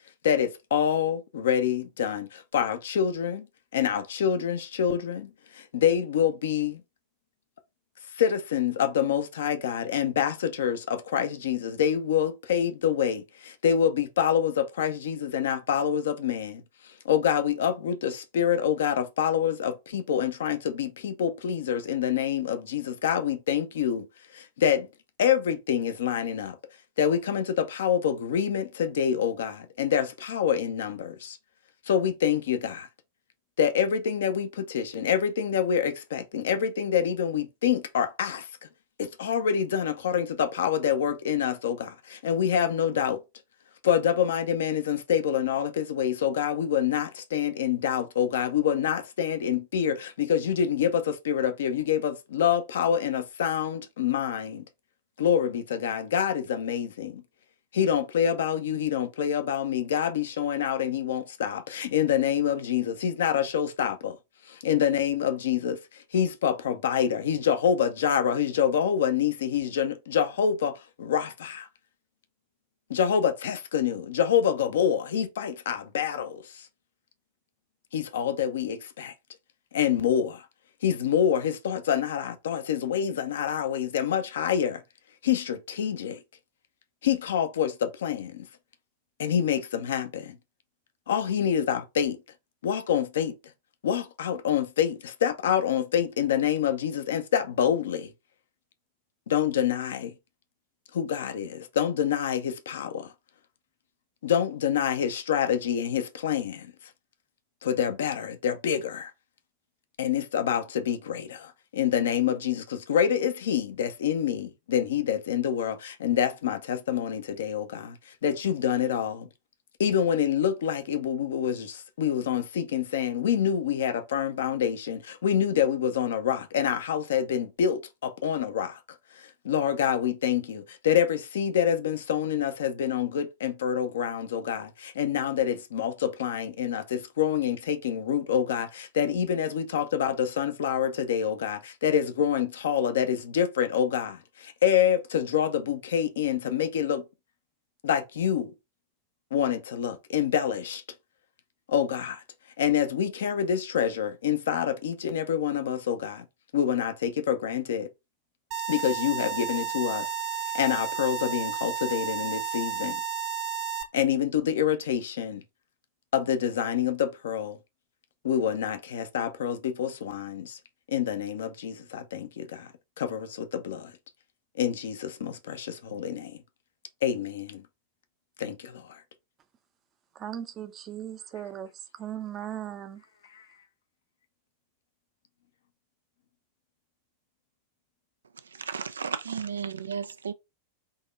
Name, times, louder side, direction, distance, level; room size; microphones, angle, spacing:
voice 1, 0.2-3.5 3.7-6.8 8.1-24.1 24.3-24.9 25.2-26.6 27.0-31.4 31.8-32.9 33.6-38.5 39.0-43.2 43.8-54.6 55.2-57.2 57.7-64.2 64.4-71.7 72.9-76.7 77.9-79.1 79.7-80.5 80.8-84.8 85.2-86.2 87.0-88.5 89.2-90.4 91.1-92.2 92.6-93.4 93.8-98.1 99.3-100.1 100.9-103.1 104.2-106.7 107.6-109.1 110.0-119.3 119.8-128.8 129.1-147.0 147.8-148.5 149.3-150.8 151.7-152.2 152.6-156.2 156.5-157.9 158.7-160.1 160.5-163.0 163.9-165.4 166.1-167.6 168.2-170.6 170.9-172.7 173.0-173.9 174.6-176.4 177.0-177.6 178.4-179.0 183.3-183.4, left 9 dB, 60° left, 0.6 m, -26 dB
sound 1, 158.5-163.8, right 8 dB, 45° right, 1.0 m, -32 dB
voice 2, 180.2-181.7 182.0-183.0, right 10 dB, 30° right, 0.6 m, -37 dB
voice 3, 188.6-190.3, right 6 dB, 70° right, 0.3 m, -33 dB
3.9 x 2.9 x 3.8 m
figure-of-eight pair, 90°, 0 cm